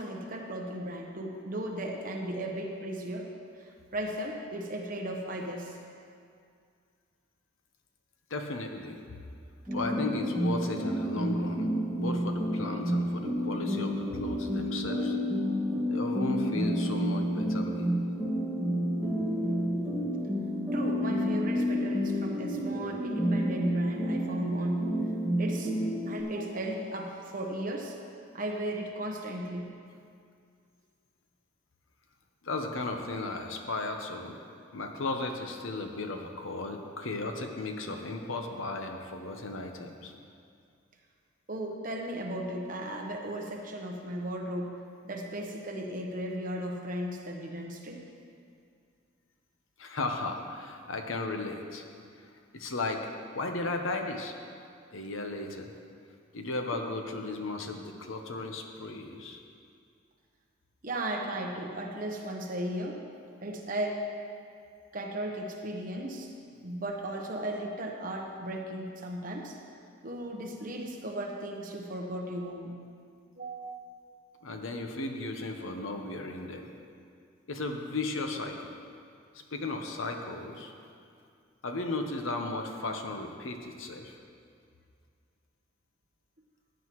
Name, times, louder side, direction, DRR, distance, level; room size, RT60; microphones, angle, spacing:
voice 1, 0.0-5.8 20.7-24.8 25.4-25.7 26.1-28.0 28.3-29.7 41.5-44.8 45.0-48.0 60.8-63.0 63.4-64.0 64.9-66.3 66.6-69.6 70.0-72.8 73.3-73.8, right 1 dB, 40° right, 1 dB, 1.1 m, -36 dB
voice 2, 8.3-9.0 9.7-15.2 15.9-17.9 32.4-34.3 34.7-40.1 49.8-51.8 52.2-54.3 54.9-55.7 56.3-59.4 74.4-76.7 77.5-78.7 79.5-80.7 81.6-84.2, left 2 dB, 75° left, 4 dB, 0.9 m, -35 dB
sound 1, 9.7-26.2, equal, 5° right, 1.9 m, -30 dB
15.5 x 9.3 x 3.1 m, 2.3 s
head